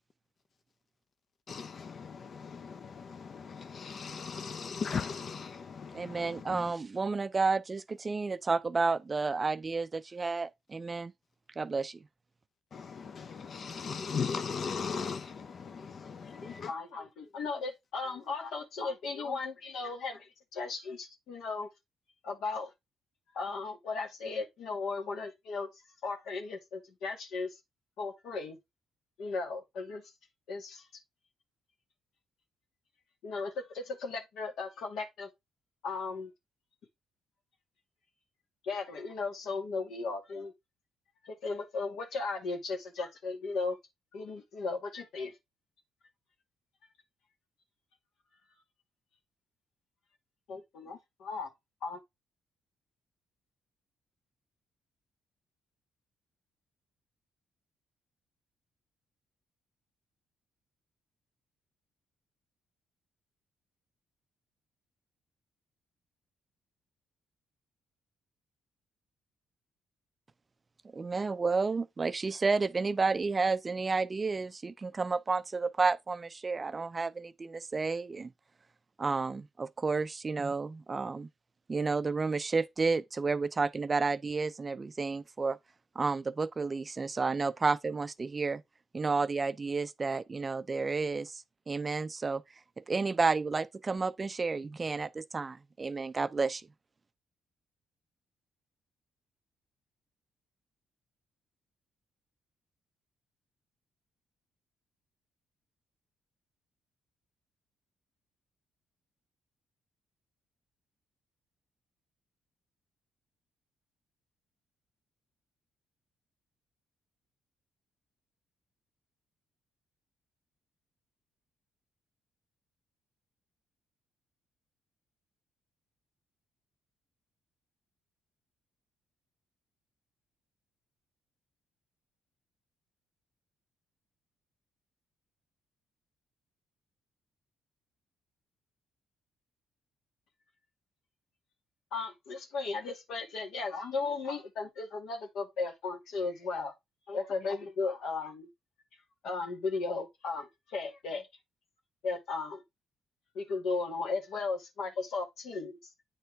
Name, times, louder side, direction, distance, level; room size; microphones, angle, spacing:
voice 1, 1.5-6.7 12.7-16.7, left 5 dB, 50° left, 0.6 m, -38 dB
voice 2, 5.9-11.1 11.6-12.0 70.9-78.3 79.0-81.3 81.7-85.6 86.0-88.6 88.9-92.4 92.8-96.7, right 4 dB, 30° right, 0.4 m, -31 dB
voice 3, 16.4-21.7 22.2-22.7 23.3-27.6 28.0-28.6 29.2-30.0 30.5-30.9 33.2-35.3 35.8-36.3 38.6-40.5 41.2-43.8 44.1-45.3 50.5-51.5 51.8-52.0 141.9-146.7 147.1-148.5 149.2-151.3 152.0-152.6 153.3-155.9, left 4 dB, 80° left, 2.1 m, -36 dB
9.1 x 4.2 x 3.4 m
cardioid pair, 90°, 0 cm